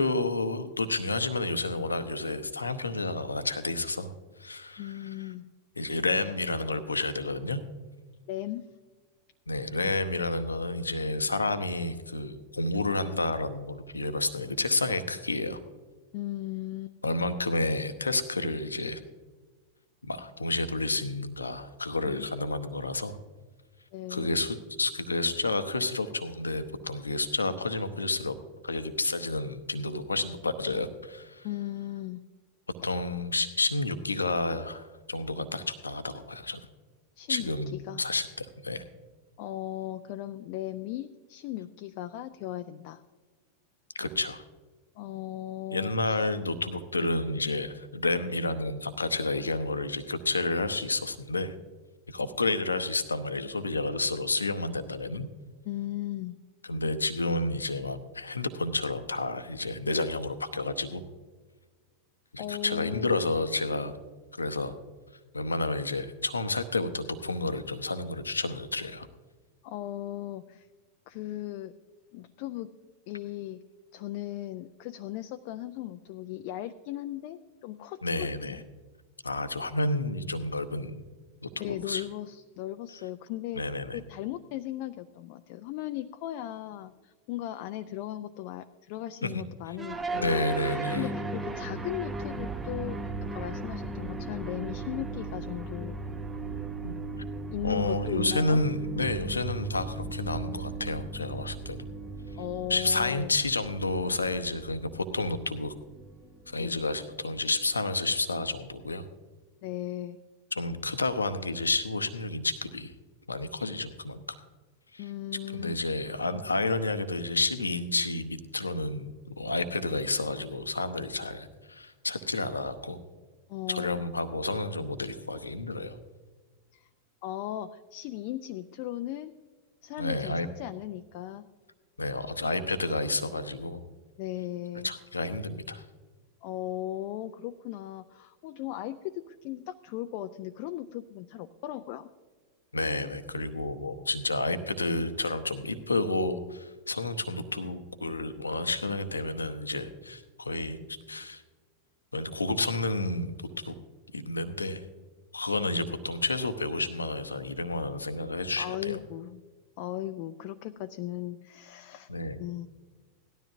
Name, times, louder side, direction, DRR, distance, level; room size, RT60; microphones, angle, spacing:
voice 1, 0.0-4.1 4.4-5.3 5.8-7.6 9.5-15.6 17.0-19.0 20.0-23.1 24.1-28.4 28.6-31.5 32.8-36.6 37.3-38.8 43.9-44.4 45.7-51.5 52.1-55.3 56.6-61.0 62.3-64.0 64.3-64.8 65.3-69.1 78.0-78.6 79.2-81.0 81.4-82.0 83.5-84.0 89.2-89.4 90.1-91.1 96.8-97.0 97.6-101.8 102.7-105.7 106.5-109.1 110.5-112.9 113.3-114.2 114.9-115.0 115.5-123.0 123.7-126.0 130.0-130.5 132.0-133.8 134.8-135.8 142.7-151.4 152.1-153.3 153.6-153.7 154.1-154.8 155.3-159.0 162.1-162.4, left 2 dB, 80° left, 11 dB, 0.8 m, -30 dB
voice 2, 4.8-5.5 8.3-8.7 16.1-17.0 22.0-22.3 23.9-24.4 31.4-32.2 37.2-38.0 39.4-43.0 45.0-46.3 55.6-56.4 62.4-63.2 69.6-70.7 71.1-71.7 72.1-72.7 73.1-73.6 73.9-78.6 81.6-83.7 83.9-96.0 97.5-98.6 102.4-103.3 106.6-106.8 109.6-110.2 115.0-115.7 123.5-124.0 126.7-126.9 127.2-129.4 129.8-131.5 134.2-134.9 136.4-142.1 158.6-159.4 159.8-162.1 162.4-162.7, left 14 dB, 45° left, 8 dB, 0.5 m, -37 dB
sound 1, 89.8-108.1, right 3 dB, 10° right, 0.8 m, -37 dB
18.0 x 12.5 x 2.7 m, 1.4 s
figure-of-eight pair, 90°, 0 cm